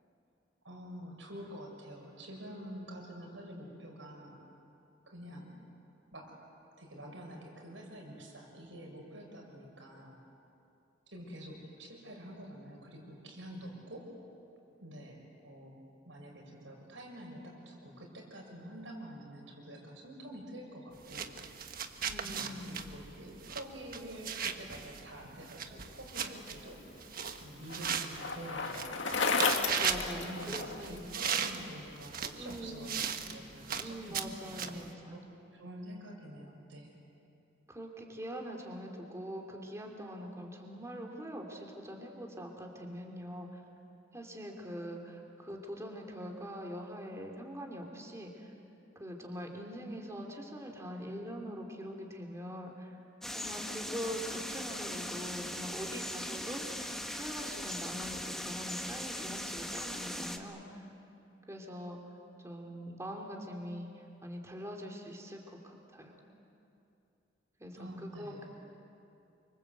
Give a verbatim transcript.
어 좋을 것 같아요. 지금까지는 사실 목표가 그냥 막 되게 막연하게 그 회사에 입사 이게 목표였다 보니까 지금 계속 실패를 한 거잖아요. 그리고 기한도 없고 근데 어 만약에 진짜 타임라인을 딱 두고 그때까지만 한다고 하면은 저도 약간 숨통이 트일 것 같고 음 뭐 이렇게 포기를 그때까지 다 안 돼서 좀 포기를 해도 음 미루는 게 어쩔 수 음. 없으니까 음 맞아요. 좋 좋은 생각이네요. 네. 그렇게 기한을 정해 두고 그 기한 동안은 그럼 정말로 후회 없이 도전해 보자가 되면요. 사실 그 그 도전의 결과 여하에 상관이 없이 그 정말 인생에서 최선을 다한 일 년으로 기록이 되면 정말 그거 자체만으로도 정말 어디 가서도 후회가 지는 만한 그 경험이 쌓이고 하시기 때문이잖아요. 그래서 좀 마음가짐이 많이 달라질 수 있을 것 같아요. 그래서 어 그거 네.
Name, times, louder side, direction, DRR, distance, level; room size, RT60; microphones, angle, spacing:
voice 1, 0.6-4.4 5.1-5.6 6.1-6.4 6.8-10.2 11.1-14.1 14.8-15.2 15.4-15.7 16.0-21.6 22.2-26.8 27.3-29.3 30.0-35.2 35.5-36.9 38.0-38.1 67.7-68.5, equal, 80° right, 0 dB, 6.6 m, -47 dB
sound 1, 21.0-34.9, right 7 dB, 50° right, 1.3 m, -38 dB
voice 2, 22.1-22.7 29.7-31.0 32.3-33.0 33.7-35.2 37.7-43.6 44.1-48.5 48.9-53.0 53.3-60.8 61.5-62.0 62.4-66.2 67.6-68.5, equal, 15° right, 1 dB, 3.1 m, -43 dB
Bicycle, 26.6-31.0, left 4 dB, 70° left, 2.1 m, -33 dB
sound 2, 53.2-60.4, left 1 dB, ahead, 1.4 m, -39 dB
28.5 x 25.5 x 8.1 m, 2.7 s
head